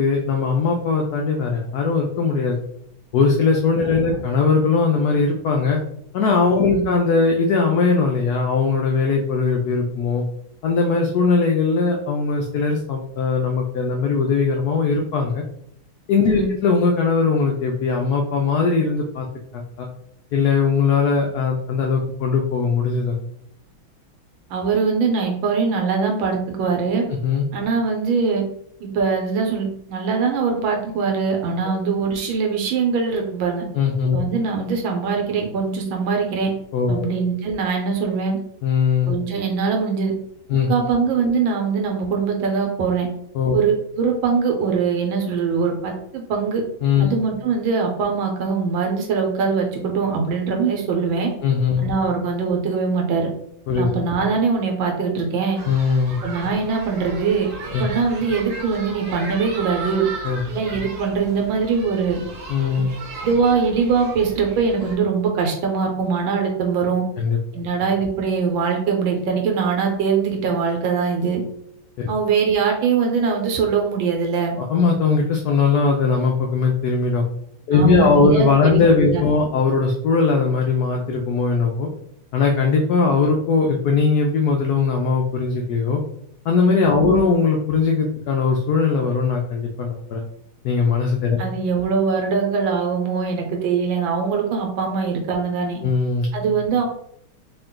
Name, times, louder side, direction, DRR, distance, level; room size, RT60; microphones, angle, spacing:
voice 1, 0.0-2.6 3.1-5.8 6.1-10.2 10.6-15.4 16.1-19.3 19.5-19.9 20.3-23.2 27.1-27.5 33.7-34.2 36.7-37.1 38.6-39.1 40.5-40.7 43.3-43.6 46.8-47.1 51.4-51.8 53.7-54.0 55.7-56.2 57.7-57.8 60.2-60.4 62.5-62.9 67.2-67.4 72.0-72.1 74.6-77.2 77.7-81.9 82.3-86.0 86.4-90.2 90.6-91.4 95.8-96.3, left 4 dB, 90° left, 1 dB, 0.8 m, -19 dB
voice 2, 24.5-27.0 27.5-28.4 28.8-33.6 34.1-36.5 36.9-38.4 39.1-40.1 40.7-43.1 43.5-46.6 47.0-51.3 51.8-53.3 53.7-55.6 56.2-57.5 57.8-60.1 60.5-62.2 63.2-67.0 67.5-71.4 72.1-74.6 77.7-79.5 86.9-87.2 91.4-95.8 96.3-96.8, right 5 dB, 75° right, 2 dB, 1.5 m, -22 dB
sound 1, 55.6-65.0, right 2 dB, 60° right, 1.1 m, -36 dB
3.7 x 2.5 x 3.6 m, 0.72 s
omnidirectional pair, 2.3 m